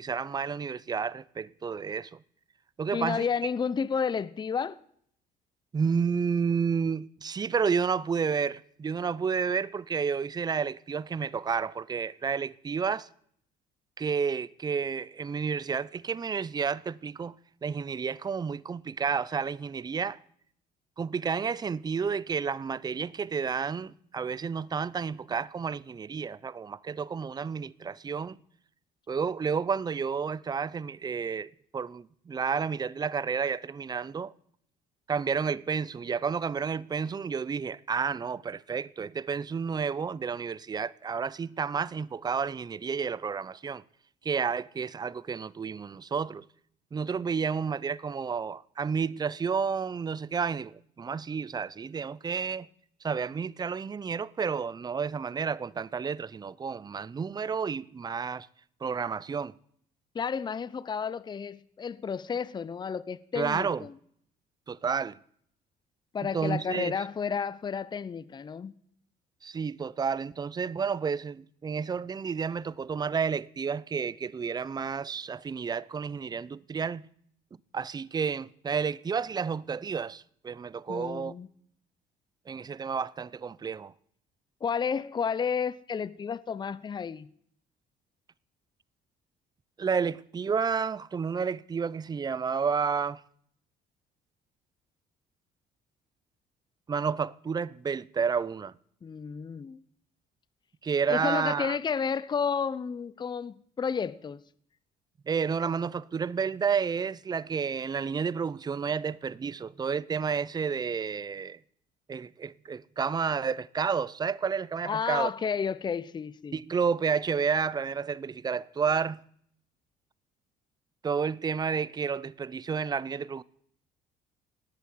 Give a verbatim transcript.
profundizarán más en la universidad respecto de eso. Lo que ¿Y no pasa había es que, ningún tipo de electiva? mm, sí, pero yo no la pude ver. Yo no la pude ver porque yo hice las electivas que me tocaron, porque las electivas que, que en mi universidad, es que en mi universidad, te explico, la ingeniería es como muy complicada, o sea, la ingeniería complicada en el sentido de que las materias que te dan a veces no estaban tan enfocadas como a la ingeniería, o sea, como más que todo como una administración. Luego, luego cuando yo estaba termi- eh, por la, la mitad de la carrera ya terminando, cambiaron el pensum. Ya cuando cambiaron el pensum, yo dije, ah, no, perfecto, este pensum nuevo de la universidad ahora sí está más enfocado a la ingeniería y a la programación, que, a- que es algo que no tuvimos nosotros. Nosotros veíamos materias como administración, no sé qué vaina, y digo, ¿cómo así? O sea, sí, tenemos que saber administrar a los ingenieros, pero no de esa manera, con tantas letras, sino con más número y más programación. Claro, y más enfocado a lo que es el proceso, ¿no? A lo que es técnico, Claro, total. para que la carrera Entonces, fuera, fuera técnica, ¿no? sí, total. Entonces, bueno, pues en ese orden de ideas me tocó tomar las electivas que, que tuvieran más afinidad con la ingeniería industrial. Así que las electivas y las optativas, pues me tocó Mm. en ese tema bastante complejo. ¿Cuáles, cuáles electivas tomaste ahí? La electiva, tomé una electiva que se llamaba Manufactura Esbelta, era una, Mm. que Eso es lo que tiene era, que ver con, con proyectos. eh, no, la manufactura esbelta es la que en la línea de producción no haya desperdicio. Todo el tema ese de eh, eh, escama de pescados, ¿sabes cuál es la escama de Ah, pescados? ok, ok, sí, sí. Ciclo, P H V A, planear, hacer, verificar, actuar. Todo el tema de que los desperdicios en la línea de producción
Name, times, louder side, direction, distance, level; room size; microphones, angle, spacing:
voice 1, 0.0-2.1 2.8-3.3 5.7-13.1 14.0-17.4 17.6-20.2 21.0-28.4 29.1-34.3 35.1-43.8 44.2-46.4 46.9-52.7 53.0-58.5 58.8-59.5 63.4-63.9 64.7-65.1 66.3-66.9 69.4-77.1 77.7-81.3 82.5-83.9 89.8-93.2 96.9-98.7 100.8-101.8 105.3-111.6 112.1-115.3 116.5-119.2 121.0-123.4, right 6 dB, 25° right, 0.6 m, -31 dB
voice 2, 2.9-4.8 60.1-63.9 66.1-68.8 80.9-81.5 84.6-87.3 99.0-99.8 101.1-104.4 114.9-116.6, left 6 dB, 25° left, 0.7 m, -31 dB
18.5 x 8.2 x 9.5 m
cardioid pair, 110°, 17 cm